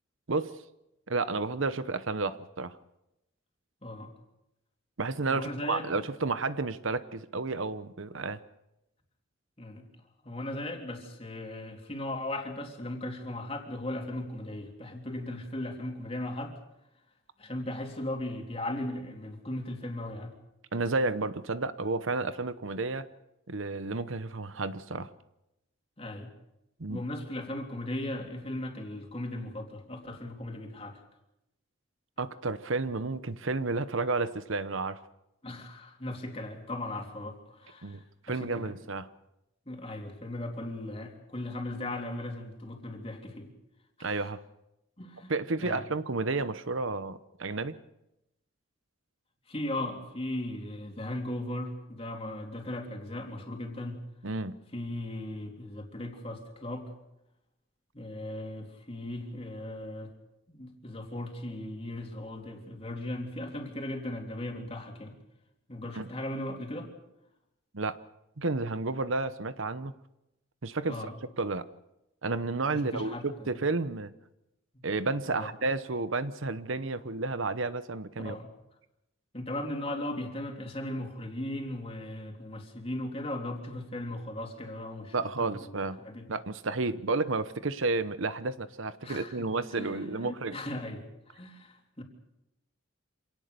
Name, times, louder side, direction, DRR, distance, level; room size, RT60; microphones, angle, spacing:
voice 1, 1.1-2.8 5.0-8.4 20.7-23.1 23.5-25.1 26.8-27.0 32.2-35.0 37.8-39.1 44.0-44.4 45.3-47.8 54.2-54.6 65.9-66.1 67.7-68.0 68.4-69.9 70.6-71.0 71.4-71.7 72.2-74.1 74.8-78.4 85.1-86.0 86.3-90.6, right 3 dB, 65° right, 13 dB, 0.9 m, -31 dB
voice 2, 5.3-5.9 9.6-9.8 10.2-16.6 17.4-20.3 26.0-26.3 26.9-31.0 35.4-38.7 39.6-43.5 44.0-44.1 45.0-45.3 45.6-45.8 49.5-54.0 54.7-56.9 57.9-60.1 60.5-65.2 65.7-66.9 70.9-71.1 72.7-73.6 75.2-75.5 78.2-78.5 79.3-86.3 89.0-89.4 89.7-92.0, left 1 dB, 30° left, 2 dB, 3.4 m, -37 dB
26.5 x 18.0 x 6.9 m, 0.88 s
head